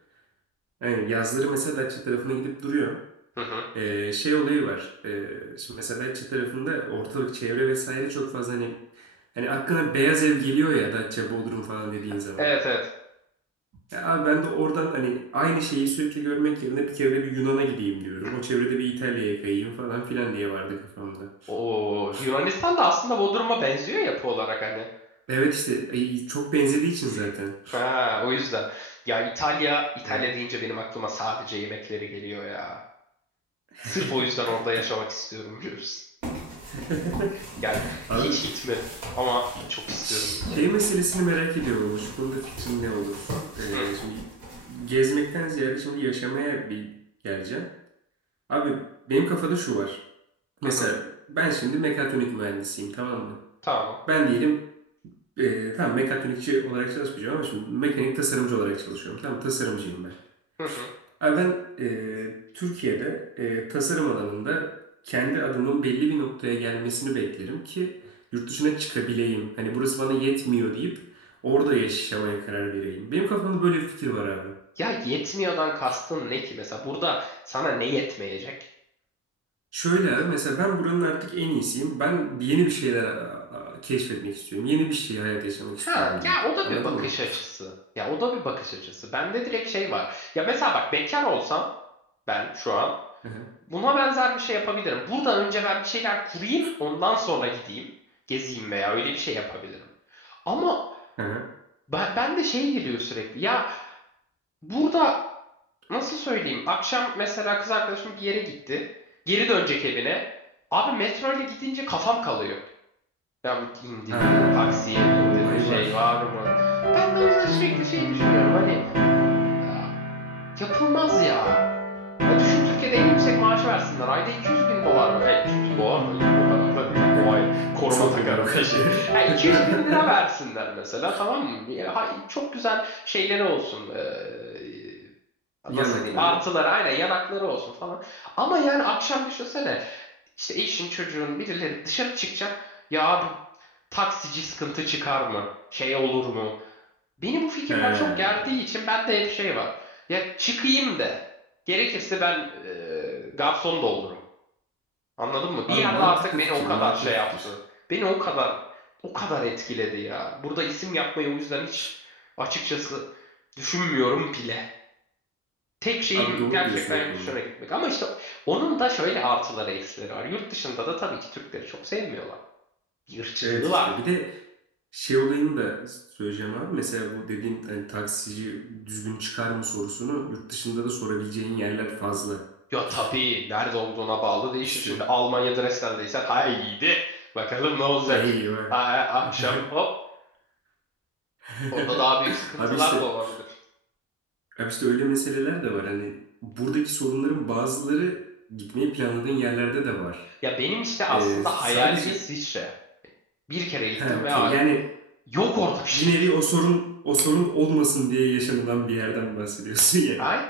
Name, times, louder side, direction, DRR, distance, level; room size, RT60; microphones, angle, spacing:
voice 1, 0.8-3.0 3.7-9.1 9.4-12.5 13.9-21.5 22.1-22.3 25.3-27.8 30.1-30.3 33.7-34.6 36.6-37.4 37.7-38.6 40.0-44.2 44.7-47.0 47.2-47.7 48.5-50.0 50.6-51.0 51.3-53.4 54.1-54.6 55.4-60.2 60.7-60.8 61.2-64.7 65.0-74.6 75.9-76.0 79.7-86.3 86.6-87.1 93.2-93.5 96.6-96.7 101.2-101.5 114.1-114.7 115.2-116.1 126.9-127.6 127.9-130.1 131.1-131.2 135.7-136.4 147.7-148.3 155.7-157.5 161.8-161.9 166.1-167.3 173.4-174.2 174.9-182.4 182.9-183.1 184.6-185.0 188.1-188.7 189.4-189.6 191.4-193.0 194.6-198.2 198.5-200.3 201.1-202.2 203.9-204.8 205.9-210.3, right 4 dB, 55° right, 1 dB, 0.6 m, -26 dB
voice 2, 12.4-12.8 21.5-24.9 27.7-32.8 33.8-36.0 37.6-38.8 39.1-39.4 39.7-40.7 43.7-43.9 50.6-50.9 53.6-54.0 60.6-60.9 74.8-78.5 85.8-91.6 92.3-92.9 93.7-97.9 98.3-99.8 100.1-100.8 101.9-104.0 104.6-105.2 105.9-108.8 109.3-110.2 110.7-112.6 113.4-119.0 119.6-119.9 120.6-121.6 122.3-135.0 135.6-140.1 140.4-143.3 143.9-145.5 145.7-146.7 147.2-151.2 151.7-154.2 155.2-157.6 157.9-163.0 163.6-164.7 165.8-172.4 173.1-173.8 182.7-188.3 188.7-189.8 191.7-193.5 200.4-202.7 203.5-204.5 205.3-206.3 210.2-210.4, equal, 10° left, -2 dB, 0.4 m, -26 dB
sound 1, 36.2-45.7, right 1 dB, 85° right, 1.0 m, -38 dB
sound 2, 114.2-130.1, equal, 25° right, 0.8 m, -22 dB
2.2 x 2.1 x 2.8 m, 0.75 s
cardioid pair, 90°, 30 cm